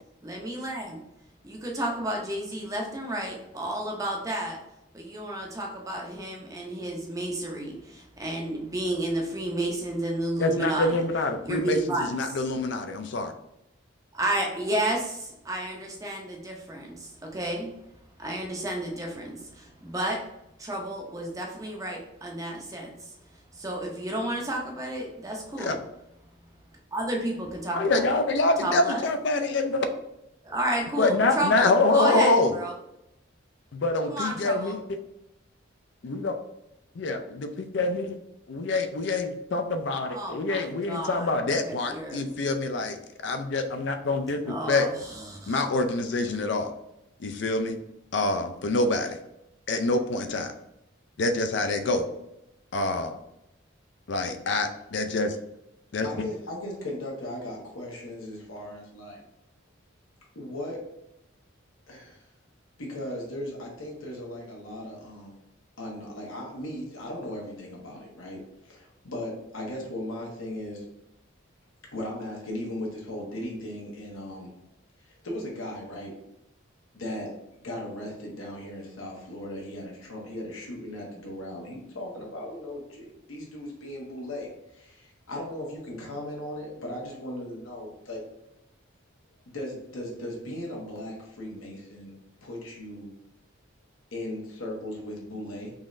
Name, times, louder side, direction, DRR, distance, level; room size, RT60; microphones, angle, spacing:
voice 1, 0.2-1.0 1.4-4.6 4.9-11.0 11.4-12.4 14.1-17.7 18.2-20.2 20.6-23.1 23.5-25.8 26.9-28.1 28.6-29.0 30.4-32.7 34.0-34.7 40.0-42.2 44.4-45.6, right 1 dB, 15° right, 0 dB, 0.6 m, -31 dB
voice 2, 10.4-13.3 25.6-25.8 27.7-29.9 31.0-32.5 33.7-34.8 36.0-36.4 37.0-38.1 38.5-43.0 43.2-44.9 45.5-46.7 47.2-47.8 48.1-49.2 49.7-50.5 51.2-52.1 52.7-53.1 54.1-55.4 55.9-56.1, left 2 dB, 60° left, 7 dB, 0.4 m, -26 dB
voice 3, 56.0-59.2 60.3-60.9 61.9-62.3 62.8-65.4 65.8-70.9 71.9-74.5 75.0-76.2 76.9-77.3 77.6-88.2 89.5-92.2 92.4-93.1 94.1-95.7, left 1 dB, 90° left, -2 dB, 1.1 m, -37 dB
3.9 x 3.1 x 2.5 m, 0.86 s
head